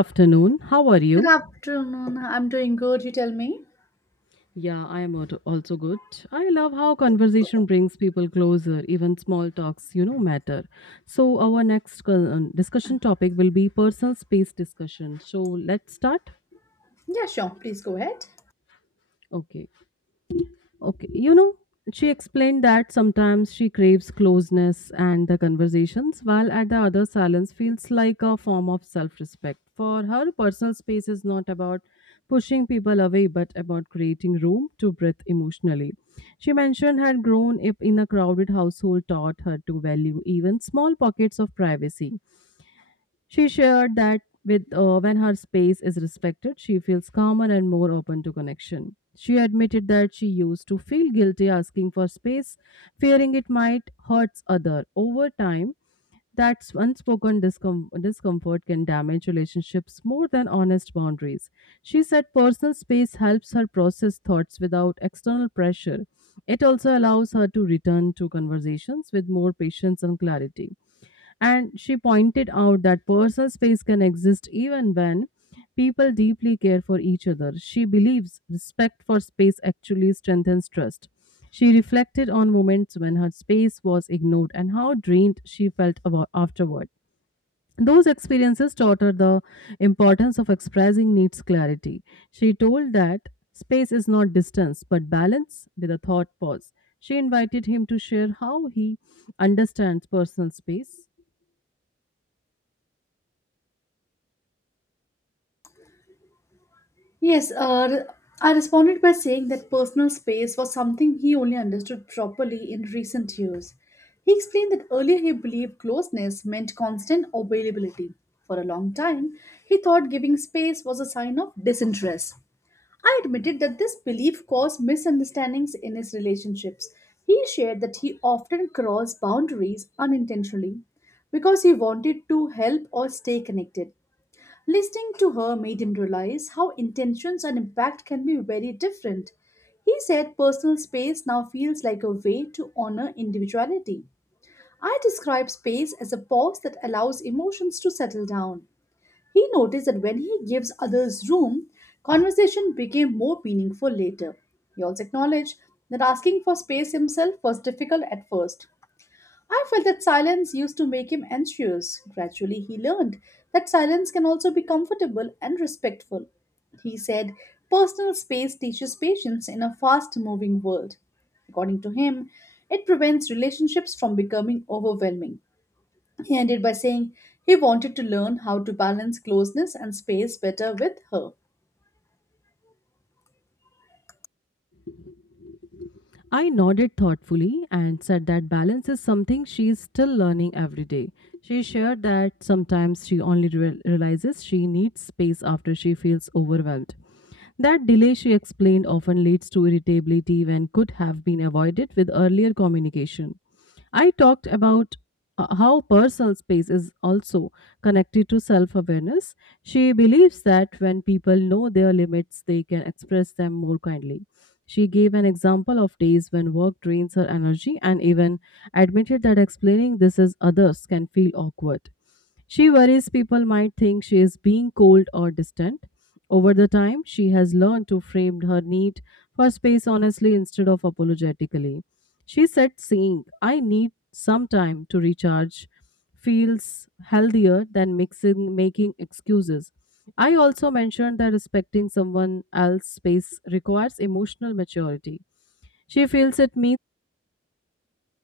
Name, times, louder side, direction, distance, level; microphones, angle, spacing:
voice 1, 0.0-1.3 4.6-11.8 12.0-14.5 14.8-16.2 19.3-19.7 20.3-20.5 20.8-21.5 21.9-29.5 29.8-31.8 32.3-35.9 36.4-42.2 43.3-44.2 44.4-48.9 49.2-52.4 52.8-55.7 56.4-61.4 61.8-66.0 66.5-70.7 71.4-75.3 75.8-80.9 81.5-86.9 87.8-92.0 92.3-93.2 93.7-95.4 95.8-96.6 97.0-99.0 99.4-100.8 185.8-185.9 186.3-191.1 191.5-194.9 195.2-196.8 197.4-203.3 203.9-204.9 205.4-207.5 207.8-209.2 209.7-214.2 214.7-221.8 222.5-225.8 226.3-228.9 229.4-231.8 232.3-233.9 234.1-235.6 236.2-236.6 237.1-238.9 239.3-239.6 240.2-245.2 245.9-246.8, left 2 dB, 80° left, 1.5 m, -20 dB
voice 2, 1.2-3.6 12.8-12.9 17.1-18.3 107.2-108.1 108.4-113.7 114.3-118.1 118.5-122.3 123.0-126.9 127.3-130.8 131.3-133.9 134.7-139.3 139.9-144.0 144.8-148.6 149.3-151.7 152.0-154.3 154.8-155.5 155.9-158.5 159.5-163.2 163.5-166.2 166.8-170.9 171.5-172.3 172.7-175.4 176.2-177.1 177.5-181.3, left 1 dB, 15° left, 0.9 m, -23 dB
head